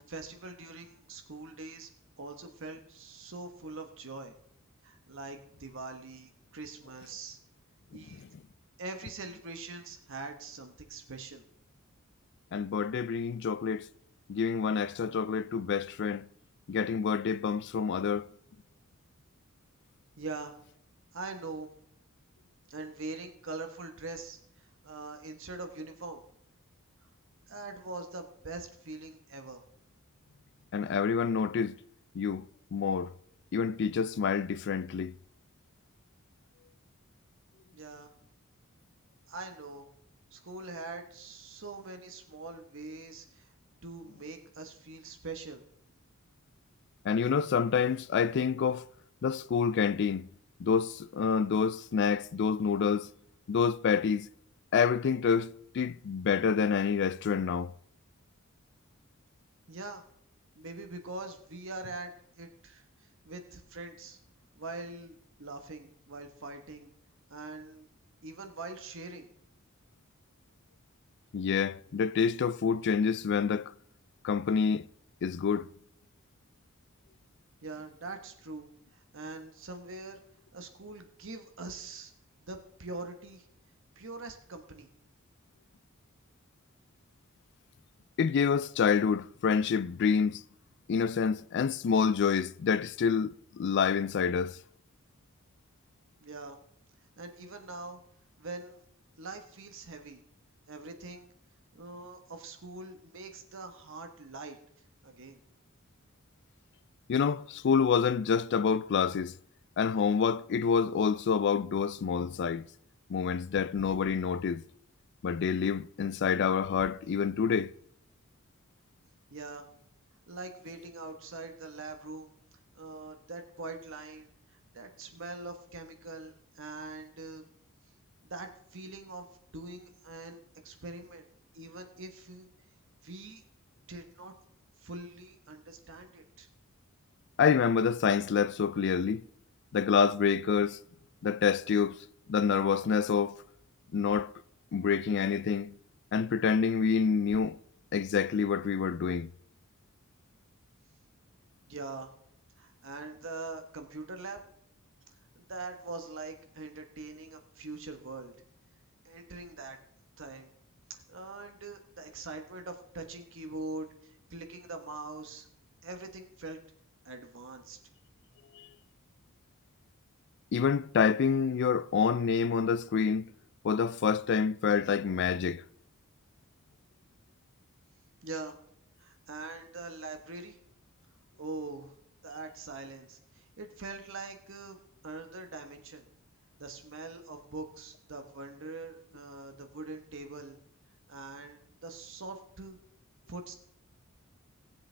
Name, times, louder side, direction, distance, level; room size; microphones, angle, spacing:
voice 1, 0.0-1.9 2.2-4.4 4.8-7.4 7.9-8.2 8.8-11.4 20.2-20.6 21.1-21.7 22.7-24.4 24.8-26.2 27.5-29.6 37.7-38.1 39.3-39.9 40.3-43.5 43.8-45.6 59.7-60.0 60.6-62.8 63.2-64.2 64.6-66.9 67.3-67.9 68.2-69.3 77.6-78.7 79.1-80.2 80.5-82.1 82.5-83.5 84.0-84.9 96.2-96.6 97.2-98.0 98.4-98.8 99.2-100.2 100.7-101.3 101.7-104.6 105.0-105.4 119.3-119.7 120.3-122.3 122.7-124.3 124.7-127.4 128.3-129.3 129.5-131.2 131.5-132.5 133.0-133.4 133.9-134.3 134.8-136.5 151.7-152.1 152.6-154.4 155.5-158.3 159.0-159.8 160.2-160.5 160.9-165.5 165.8-166.6 167.0-167.8 178.2-178.6 179.0-180.6 181.4-181.9 182.2-184.8 185.0-186.0 186.6-190.6 191.1-192.8 193.3-193.5, right 3 dB, 65° right, 1.2 m, -43 dB
voice 2, 12.5-13.9 14.3-16.3 16.7-18.3 30.7-31.8 32.1-32.5 32.7-33.1 33.5-35.1 47.0-48.8 49.2-50.3 50.6-53.1 53.5-54.3 54.7-57.7 71.3-73.7 74.2-74.9 75.2-75.7 88.2-90.4 90.9-94.6 107.1-109.3 109.8-112.7 113.1-114.6 115.2-117.7 137.4-139.2 139.7-140.8 141.2-142.0 142.3-143.4 143.9-144.3 144.7-145.7 146.1-147.6 147.9-149.3 168.6-168.7 170.5-173.3 173.6-175.6, left 6 dB, 55° left, 0.4 m, -27 dB
18.0 x 7.4 x 3.3 m
head